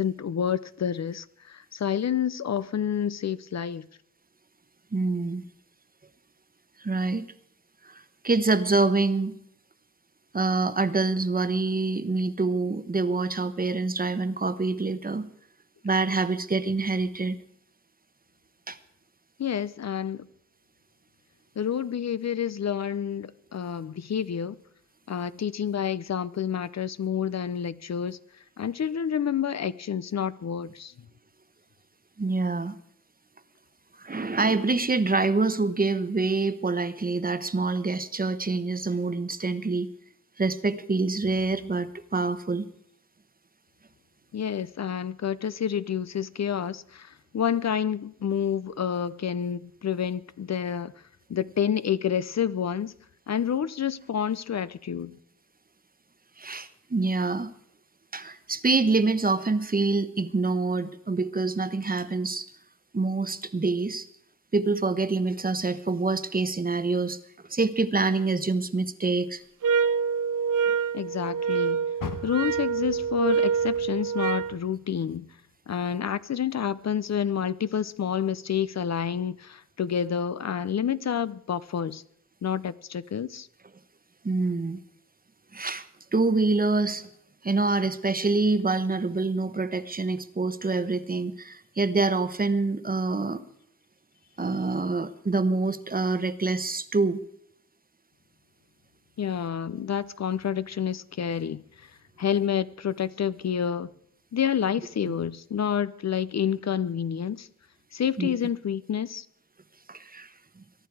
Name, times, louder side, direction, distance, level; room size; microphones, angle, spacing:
voice 1, 0.0-3.9 19.4-20.2 21.6-24.6 25.1-28.2 28.6-30.9 44.3-50.9 51.3-52.9 53.3-55.2 70.9-71.9 72.2-75.3 75.7-82.0 82.4-83.5 99.2-101.6 102.2-103.9 104.3-107.5 107.9-109.3, left 8 dB, 55° left, 0.6 m, -29 dB
voice 2, 4.9-5.4 6.8-7.3 7.8-9.4 10.3-15.3 15.8-17.4 18.7-18.8 32.2-32.8 34.0-39.9 40.4-42.7 56.4-57.5 58.1-62.5 62.9-64.1 64.5-67.2 67.5-69.4 84.2-84.8 85.5-85.9 86.1-87.1 87.4-93.4 94.4-97.2 105.1-105.2 108.2-108.3 109.9-110.3, right 3 dB, 30° right, 1.0 m, -26 dB
sound 1, 69.6-74.6, right 6 dB, 75° right, 0.7 m, -26 dB
Car, 71.9-75.2 75.6-77.0 77.5-77.6 78.2-78.3, left 6 dB, 85° left, 1.3 m, -42 dB
23.0 x 11.0 x 4.7 m
wide cardioid pair, 90°, 32 cm